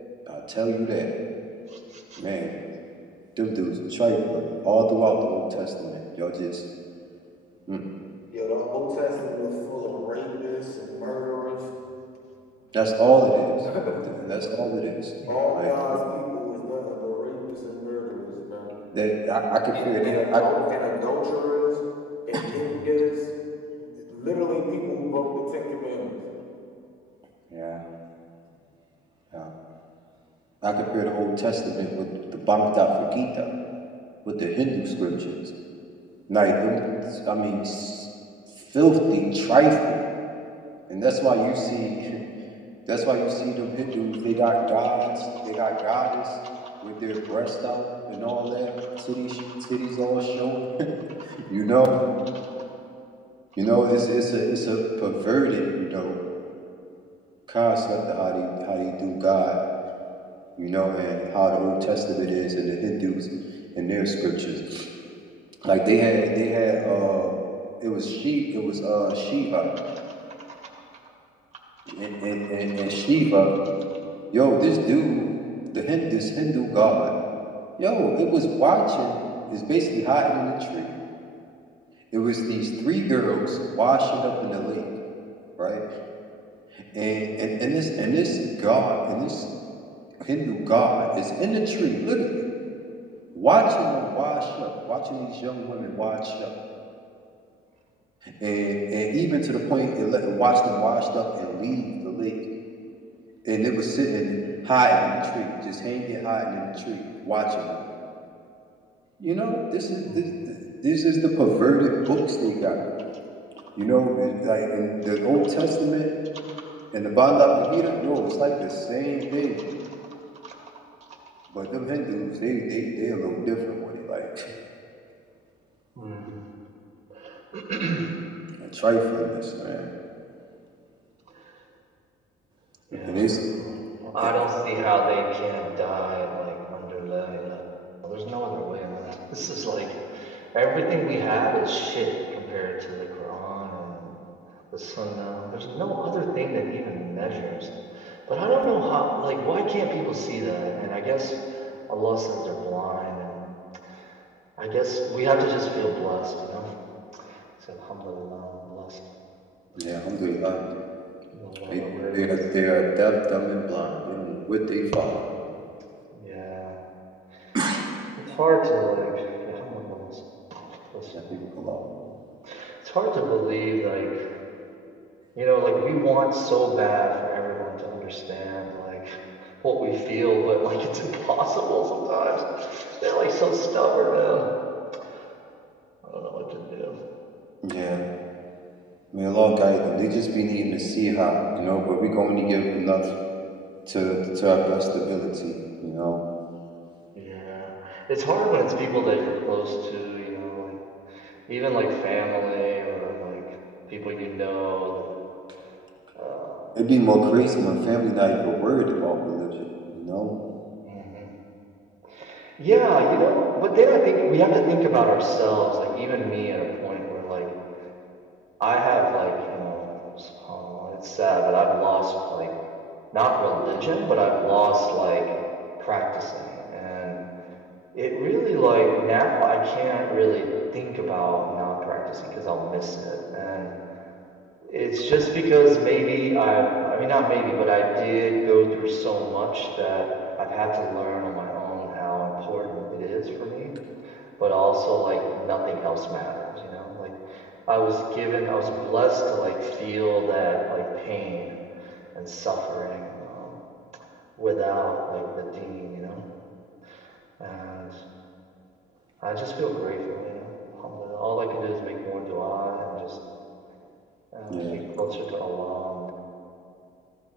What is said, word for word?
I'll tell you that. Man, them dudes are trifling all throughout the Old Testament. Y'all just, hmm. Yo, the Old Testament was full of rapists and murderers. That's all it is. That's all it is. All like, God's people was nothing but rapists and murderers, man. That I, I could figure it out. And adulterers and hypocrites. Literally people who broke the Ten Commandments. Yeah. Yeah. I compare the Old Testament with the Bhagavad Gita, with the Hindu scriptures. Like, I mean, filthy trifle. And that's why you see, that's why you see them Hindus, they got gods, they got goddess with their breasts out and all that, titties, titties all showing. You know? You know, it's, it's, a, it's a perverted, you know, concept of how they, how they do God. You know, and how the Old Testament is and the Hindus in their scriptures. Like they had, they had, uh, it was she, it was uh, Shiva. And, and, and, and Shiva, yo, this dude, the Hindu, this Hindu god, yo, it was watching, it's basically hiding in the tree. It was these three girls washing up in the lake, right? And, and, and this, and this god, and this Hindu god is in the tree, literally, watching them wash up, watching these young women wash up. And, and even to the point, it let watch them washed up and leave the lake. And it was sitting high in the tree, just hanging high in the tree, watching them. You know, this is this, this is the perverted books they got. You know, like in the Old Testament and the Bhagavad Gita, yo, it's like the same thing. But them Hindus, they they they a little different with it, like mm-hmm. a triflingness, man. Yeah. And it's, I don't see how they can't die like under that. There's no other way around that. This is like everything we have is shit compared to the Quran and the Sunnah. There's no other thing that even measures. But I don't know how, like, why can't people see that? And I guess Allah says they're blind. And I guess we have to just feel blessed, you know? So, alhamdulillah, blessed. Yeah, alhamdulillah. They, they, are, they are deaf, dumb, and blind with their father. Yeah. It's hard to, like, it's hard to believe, like, you know, like, we want so bad for everyone to understand, like, what we feel, but, like, it's impossible sometimes. They're, like, so stubborn, man. I don't know what to do. Yeah. I mean, Allah guide them. They just be needing to see how, you know, but we're going to give enough to, to our best ability, you know? Yeah. It's hard when it's people that you're close to, you know, like, even, like, family or, like, people you know. It'd be more crazy when family not even worried about religion, you know? Mm-hmm. Yeah, you know, but then I think we have to think about ourselves, like even me at a point where like, I have like, you know, oh, it's sad, but I've lost like, not religion, but I've lost like practicing. And it really like, now I can't really think about not practicing because I'll miss it. And it's just because maybe I, I mean not maybe, but I did go through so much that I've had to learn on my own how important it is for me, but also like nothing else matters, you know? Like I was given, I was blessed to like feel that like pain and suffering um, without like the deen, you know? And I just feel grateful, you know? All I can do is make more dua and just And yeah. Be closer to Allah.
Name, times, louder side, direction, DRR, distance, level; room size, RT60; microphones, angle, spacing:
voice 1, 0.3-1.1 2.2-2.5 3.4-6.6 7.7-7.8 12.7-13.7 14.2-15.1 15.5-15.7 18.9-20.4 22.3-22.4 27.5-27.8 29.3-29.5 30.6-32.1 32.3-33.5 34.3-35.3 36.3-36.8 37.1-38.1 38.6-40.0 40.9-42.2 42.9-46.4 46.8-48.7 49.0-50.9 51.2-52.0 53.6-56.2 57.5-59.6 60.6-63.3 63.8-64.9 65.6-67.4 67.8-69.7 71.9-73.6 74.3-75.2 75.7-77.1 77.8-79.2 79.5-80.9 82.1-84.8 85.6-85.8 86.7-89.4 90.2-92.3 93.3-96.5 98.2-102.3 103.4-104.3 104.6-107.0 107.3-107.8 109.2-110.6 110.8-112.8 113.8-116.1 116.9-119.6 121.5-124.5 128.6-129.9 132.9-133.4 134.2-134.3 159.8-160.6 161.7-161.8 162.1-165.1 167.5-167.8 171.3-171.8 187.6-188.0 189.1-193.1 193.9-195.6 195.8-196.2 206.8-209.5 209.9-210.3 264.5-264.8, right 3 dB, 25° right, -2 dB, 2.1 m, -23 dB
voice 2, 8.3-11.7 13.6-14.1 15.3-18.8 19.7-21.8 22.3-23.3 23.8-26.1, left 2 dB, 65° left, -2 dB, 3.7 m, -28 dB
voice 3, 126.0-126.4 127.1-128.1 132.9-133.4 134.0-137.6 138.0-144.1 144.7-153.4 153.9-154.1 154.6-156.7 157.2-157.4 157.7-159.0 159.8-160.0 161.4-162.4 166.1-166.8 168.3-170.2 170.5-171.4 172.4-174.4 175.4-184.5 185.0-185.3 186.0-187.0 197.1-200.8 201.1-203.4 203.9-205.1 206.1-206.7 210.9-211.3 212.1-217.5 217.8-217.9 218.6-219.9 220.2-222.5 223.1-225.2 225.8-227.2 227.9-233.7 234.6-243.7 244.0-253.5 254.4-256.2 256.9-257.1 257.4-258.0 259.2-263.2 264.3-266.1, right 4 dB, 45° right, 1 dB, 2.1 m, -25 dB
18.5 x 15.5 x 3.2 m, 2.5 s
cardioid pair, 110°, 17 cm